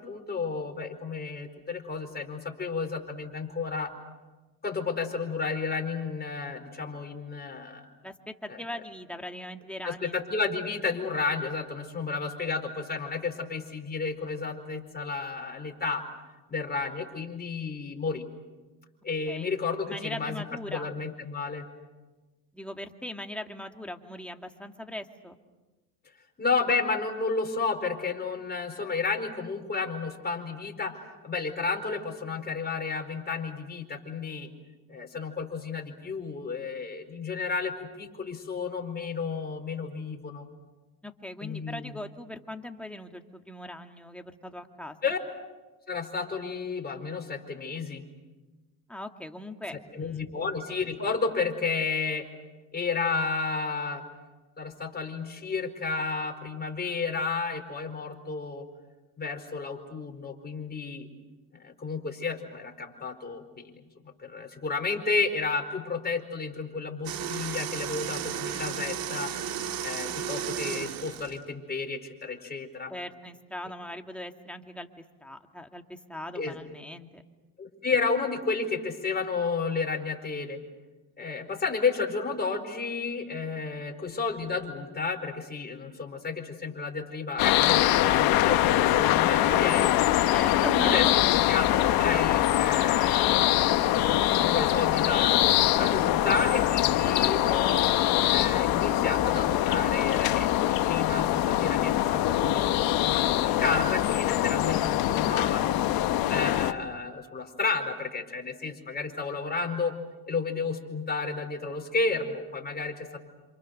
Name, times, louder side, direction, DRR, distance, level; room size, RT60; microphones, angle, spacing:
voice 1, 0.0-3.9 4.6-7.8 8.5-8.6 9.8-16.0 16.5-18.2 19.0-21.7 26.4-31.0 31.2-34.5 34.9-40.5 41.4-42.0 45.0-45.2 45.9-48.0 49.9-52.3 52.7-54.1 54.6-58.7 59.2-61.1 61.5-63.8 64.2-69.3 69.8-72.9 76.3-76.6 77.6-80.6 81.2-89.9 90.8-91.1 91.5-93.7 93.9-97.9 98.3-105.7 106.3-110.0 110.3-113.2, left 4 dB, 25° left, 4 dB, 4.7 m, -32 dB
voice 2, 8.0-10.2 19.3-19.5 19.8-20.9 22.5-25.4 41.0-45.1 48.9-50.2 72.9-74.9 75.2-77.2 90.3-91.1, left 1 dB, 5° left, 4 dB, 2.2 m, -39 dB
sound 1, 67.1-71.4, right 9 dB, 70° right, 2.3 m, -34 dB
sound 2, 87.4-106.7, left 14 dB, 70° left, 1.3 m, -23 dB
28.0 x 27.5 x 6.6 m, 1.2 s
cardioid pair, 95°, 37 cm